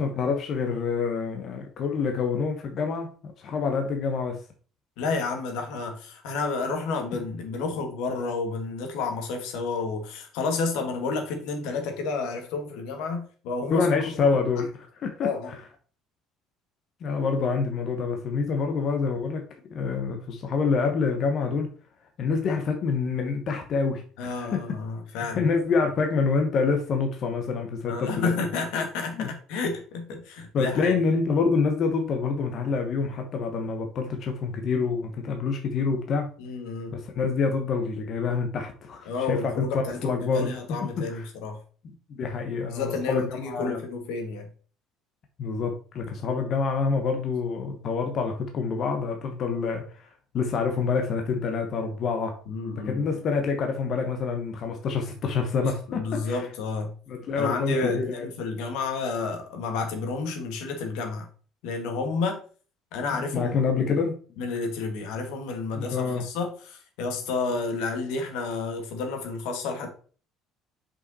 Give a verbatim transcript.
ما بتعرفش غير آه، كل اللي كونوهم في الجامعة صحاب على قد الجامعة بس. لا يا عم، ده احنا احنا رحنا بن... بنخرج بره وبنطلع مصايف سوا وخلاص يا اسطى. ما انا بقول لك في اتنين تلاته كده عرفتهم في الجامعه بقوا هم دول هنعيش اصحابي. سوا دول. اه. أنا برضو عندي الموضوع ده، بس الميزة برضو بقى زي ما بقول لك آه، في الصحاب اللي قبل الجامعة دول، الناس دي عارفاك من من تحت أوي. اه. اه. آه، فعلا. الناس دي عارفاك من وأنت لسه نطفة مثلا في ستة ابتدائي. ده فتلاقي ان حقيقي. انت برضو الناس دي هتفضل برضو متعلق بيهم حتى بعد ما بطلت تشوفهم كتير وما تتقابلوش كتير وبتاع. مم. بس الناس دي هتفضل جايبها من تحت. اه، مش هينفع والخروجه تنسى اصلك بتاعتهم بيبقى ليها برضه. طعم تاني بصراحه. دي بالذات حقيقة. ان هي صحاب ما بتيجي كل الجامعة فين وفين يعني. بالظبط، لكن صحاب الجامعة مهما برضو طورت علاقتكم ببعض هتفضل لسه عارفهم بقالك سنتين تلاتة أربعة. لكن مم. الناس التانية هتلاقيك عارفهم بقالك مثلا خمستاشر ستاشر سنة. بالظبط اه. بتلاقي انا أرقام عندي غريبة اتنين في يعني. الجامعه، آه، ما بعتبرهمش من شله الجامعه لان هم انا معاك عارفهم من قبل كده؟ من الاتربي، عارفهم من المدرسه اه. الخاصه. يا اسطى العيال دي احنا فضلنا في الخاصه لحد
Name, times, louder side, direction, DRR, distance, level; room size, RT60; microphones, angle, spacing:
voice 1, 0.0-4.4 13.7-15.3 17.0-19.4 19.7-21.7 22.2-24.6 25.4-28.3 29.2-29.3 30.5-36.3 36.9-40.5 41.0-41.3 41.8-43.8 45.4-49.8 50.3-52.3 52.9-56.4 57.1-58.3 63.3-64.1 65.8-66.2, left 5 dB, 35° left, 4 dB, 0.9 m, -27 dB
voice 2, 5.0-13.9 15.2-15.5 24.2-25.4 27.9-30.9 36.4-37.0 39.0-41.6 42.6-44.5 52.5-53.0 55.9-56.9 57.3-61.3 61.6-62.4 62.9-63.5 63.9-64.0 64.4-69.9, left 4 dB, 80° left, 4 dB, 1.7 m, -30 dB
5.7 x 5.2 x 4.1 m, 0.41 s
cardioid pair, 175°, 0 cm